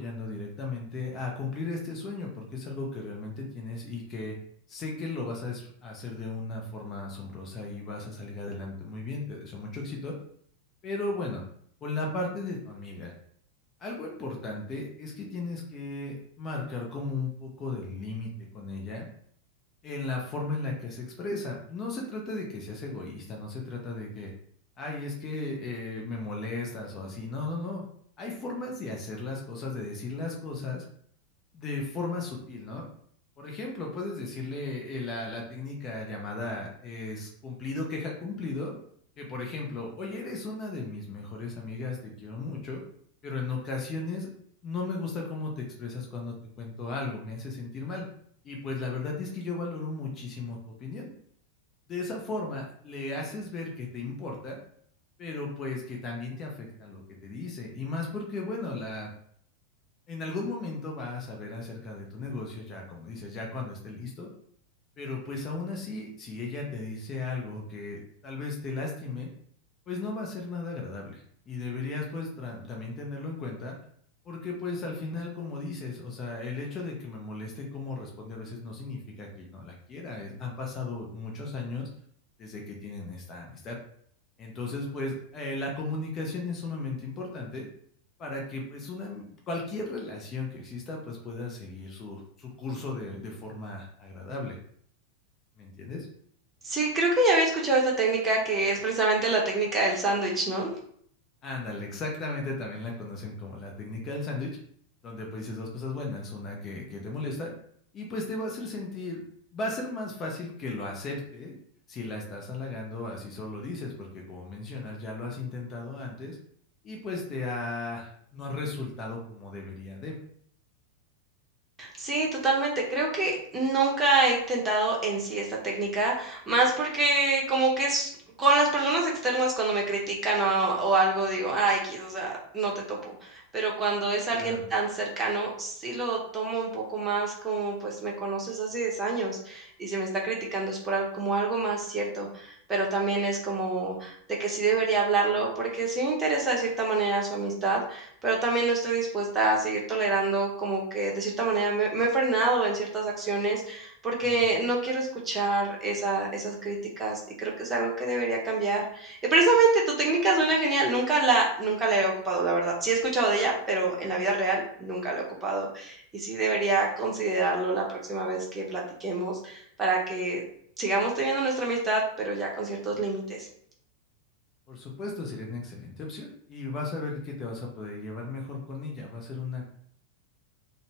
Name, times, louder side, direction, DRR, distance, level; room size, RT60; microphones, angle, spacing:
voice 1, 0.0-4.3 4.7-10.1 10.8-11.4 11.8-13.1 13.8-19.1 19.8-24.3 24.8-27.8 28.2-30.9 31.5-32.9 33.4-38.7 39.2-42.8 43.2-44.3 44.6-48.0 48.4-51.1 51.9-54.6 55.2-59.1 60.1-64.3 65.0-69.3 69.9-73.8 74.3-81.9 82.4-83.8 84.4-87.7 88.2-94.6 95.6-96.1 101.4-104.6 105.0-107.5 107.9-109.2 109.5-111.5 111.9-116.4 116.8-120.1 134.3-134.6 154.2-154.4 174.7-179.6, left 3 dB, 30° left, 0 dB, 0.6 m, -36 dB
voice 2, 96.6-100.7 121.8-128.1 128.4-170.4 170.8-173.5, right 3 dB, 20° right, -3 dB, 0.8 m, -26 dB
2.6 x 2.1 x 2.9 m, 0.62 s
figure-of-eight pair, 90°, 0 cm